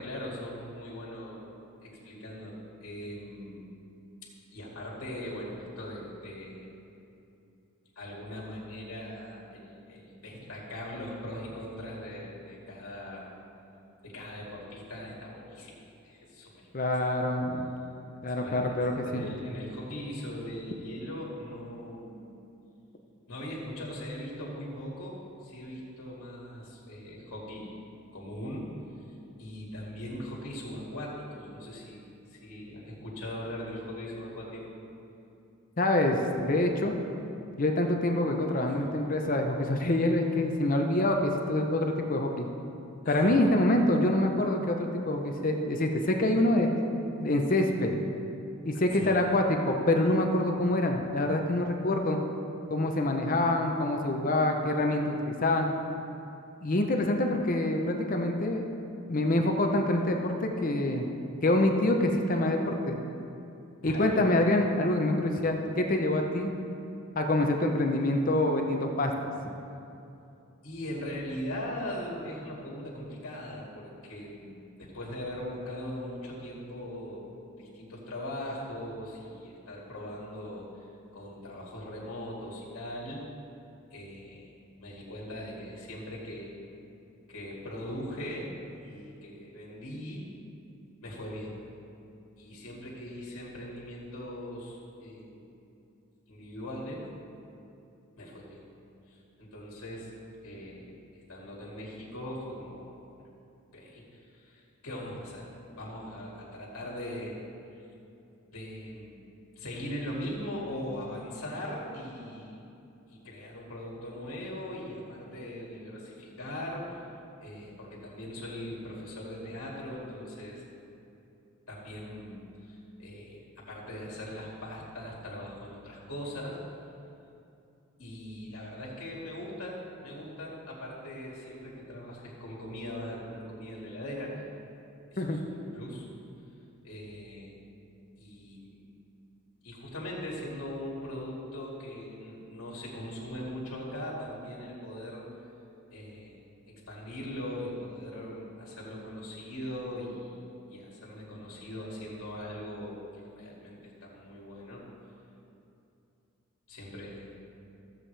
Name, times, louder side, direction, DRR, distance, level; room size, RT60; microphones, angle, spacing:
voice 1, 0.0-1.5 1.8-3.6 4.5-6.7 8.0-13.3 14.0-15.8 16.0-16.7 18.4-22.4 23.3-27.7 28.1-28.7 29.4-32.0 32.3-34.7 43.0-43.5 48.7-49.2 63.8-64.2 70.6-77.2 77.6-80.9 81.1-83.3 83.9-84.5 84.8-86.6 87.3-90.3 91.0-91.6 92.4-95.4 96.3-97.1 98.2-98.6 99.1-100.1 100.4-100.9 101.3-103.1 103.7-107.4 108.5-109.2 109.6-112.6 113.1-117.0 117.4-120.6 121.7-126.6 128.0-134.3 135.1-136.1 136.8-137.6 138.2-138.9 139.6-145.3 145.9-146.4 146.7-150.4 150.7-154.8 156.7-157.3, left 1 dB, 80° left, -4 dB, 2.3 m, -40 dB
voice 2, 16.7-17.6 18.2-19.3 35.8-37.0 37.6-42.5 43.1-46.7 47.2-48.0 48.6-52.2 52.7-55.7 56.6-58.7 59.1-61.1 61.4-63.0 63.8-66.5 67.2-69.5 135.2-135.4, left 1 dB, 40° left, 3 dB, 0.7 m, -26 dB
15.0 x 7.4 x 3.4 m, 2.7 s
head